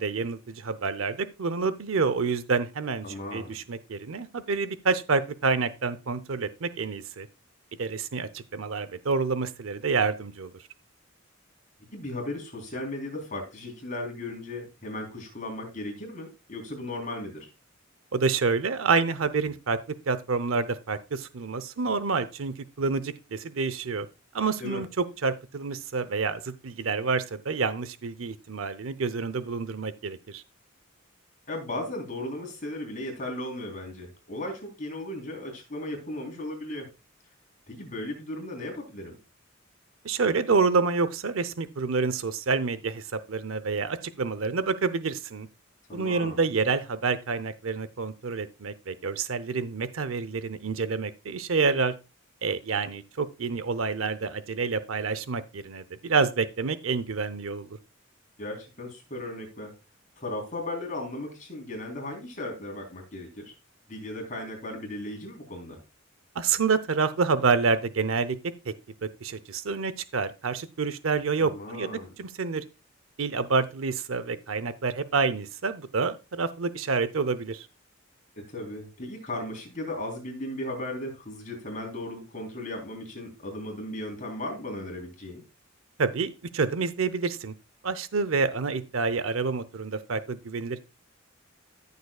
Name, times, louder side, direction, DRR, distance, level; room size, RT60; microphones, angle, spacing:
voice 1, 0.0-3.1 3.3-7.3 7.8-10.5 18.1-24.1 24.3-30.4 40.0-45.5 45.9-51.9 52.4-57.7 66.4-68.4 68.7-68.8 69.0-71.9 72.2-72.6 73.2-77.7 86.0-87.5 87.8-90.8, right 4 dB, 80° right, 14 dB, 0.6 m, -28 dB
voice 2, 3.0-3.6 11.9-17.5 24.6-24.8 31.5-36.9 37.7-39.2 45.9-46.4 58.4-59.7 60.2-63.5 63.9-65.8 71.4-72.1 78.3-85.4, left 1 dB, 40° left, 1 dB, 3.5 m, -36 dB
14.5 x 6.8 x 2.3 m, 0.28 s
head